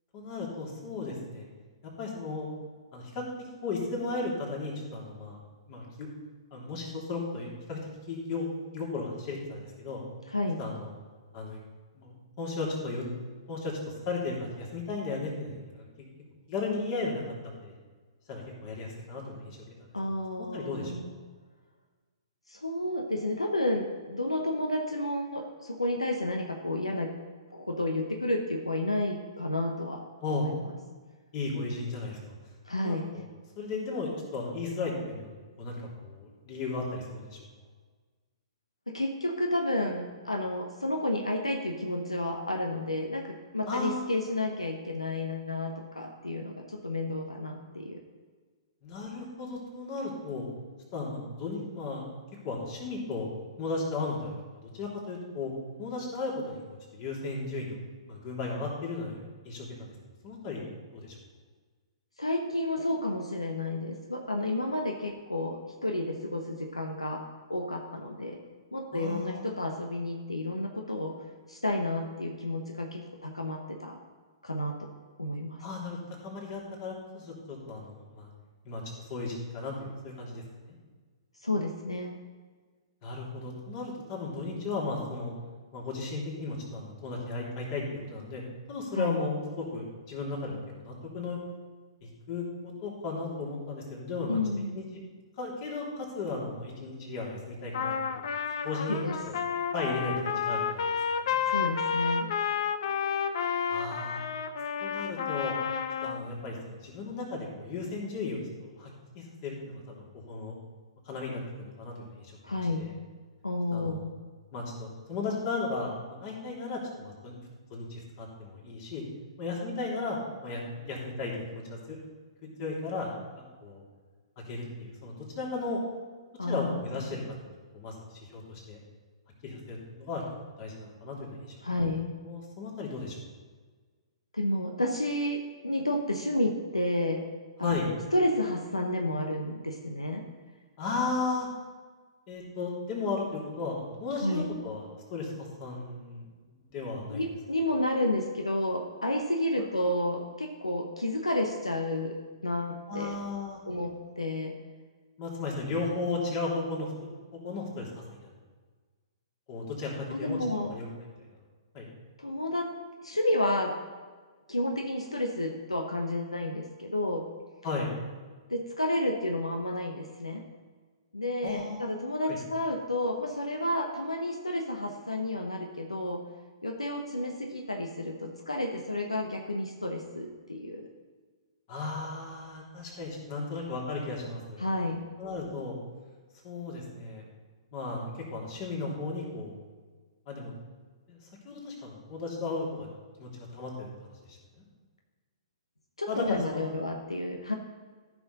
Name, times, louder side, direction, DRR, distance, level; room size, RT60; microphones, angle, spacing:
voice 1, 0.1-1.4 2.0-2.5 2.9-3.2 3.6-5.4 5.7-6.1 6.5-7.8 8.1-10.0 10.6-10.9 11.3-11.6 11.9-13.0 13.5-13.8 14.1-15.9 16.5-17.7 18.3-19.6 20.4-20.9 30.2-30.4 31.3-32.2 32.8-33.3 33.6-37.4 43.7-44.2 48.8-50.5 50.9-52.1 52.4-53.3 53.6-54.3 54.6-55.5 55.8-56.6 56.9-57.8 58.0-59.9 60.2-61.1 68.9-69.5 75.6-78.3 78.6-78.8 79.1-80.8 83.0-85.3 85.7-87.8 88.1-88.4 88.7-91.4 92.0-94.4 94.7-95.0 95.4-98.3 98.6-99.3 99.7-100.9 101.2-101.4 103.7-104.2 104.8-105.5 106.0-110.5 111.0-112.9 113.7-114.0 114.5-117.4 117.7-119.0 119.4-122.0 122.4-123.8 124.5-125.8 126.5-128.8 129.4-130.2 130.6-131.5 132.2-133.2 137.6-137.9 140.8-141.5 142.3-146.3 146.7-147.2 152.9-153.6 155.2-157.1 157.4-158.3 159.5-160.9 161.7-161.9 167.6-167.9 171.4-171.8 172.3-172.4 181.7-184.6 185.2-185.8 186.4-187.2 187.7-189.5 190.3-190.5 191.1-191.2 191.4-192.9 193.2-194.6 196.1-196.6, left 3 dB, 40° left, -2 dB, 3.0 m, -35 dB
voice 2, 19.9-21.0 22.5-27.1 27.5-30.0 30.3-30.8 32.7-33.1 38.9-48.0 62.2-67.2 67.5-68.4 68.7-71.1 71.5-74.0 74.4-74.7 75.2-75.6 81.4-82.2 88.9-89.2 94.3-94.8 98.5-98.6 98.9-99.2 101.5-102.3 112.4-112.8 113.4-114.1 126.4-127.1 131.6-132.1 134.3-137.2 137.6-137.8 138.1-140.2 144.2-144.5 147.1-152.2 152.4-153.1 153.7-154.5 160.1-160.7 162.2-162.7 163.0-163.7 164.5-167.2 168.5-170.4 171.1-176.2 176.6-180.9 184.6-185.1 196.0-197.5, left 1 dB, 90° left, 2 dB, 0.9 m, -31 dB
Trumpet, 97.7-106.3, left 7 dB, 55° left, 0.7 m, -31 dB
13.5 x 6.1 x 4.0 m, 1.4 s
figure-of-eight pair, 120°, 3 cm